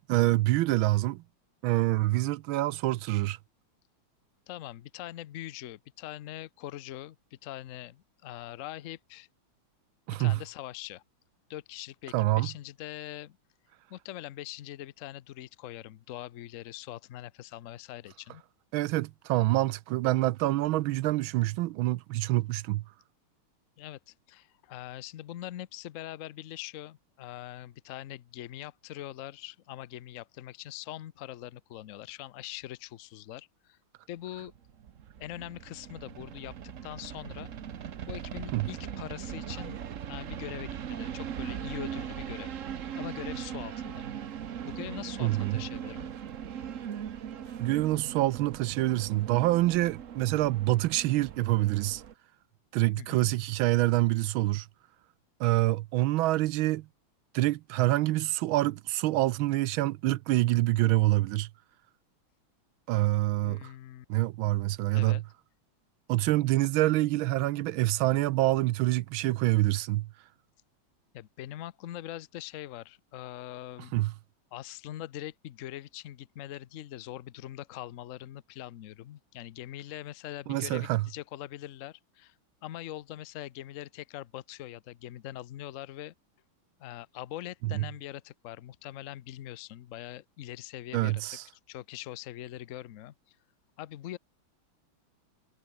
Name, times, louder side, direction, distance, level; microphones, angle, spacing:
voice 1, 0.1-1.2 1.6-3.4 10.1-10.4 12.1-12.5 18.7-22.8 38.5-38.7 45.2-45.6 47.6-52.0 52.7-54.7 55.4-56.9 57.3-61.5 62.9-63.7 64.1-65.2 66.1-70.1 73.9-74.1 80.5-81.1 87.7-87.8 90.9-91.4, right 17 dB, 80° right, 1.3 m, -26 dB
voice 2, 4.5-9.3 10.2-11.0 11.5-13.4 13.9-18.4 23.8-33.8 34.1-34.5 35.2-37.5 38.1-42.5 42.9-44.1 44.6-46.1 53.0-53.3 63.4-64.1 64.9-65.2 71.1-73.9 74.5-82.3 82.6-86.1 86.8-91.4 91.7-93.4 93.8-94.2, left 13 dB, 80° left, 0.7 m, -42 dB
sound 1, 34.5-52.1, right 9 dB, 50° right, 1.0 m, -40 dB
omnidirectional pair, 2.3 m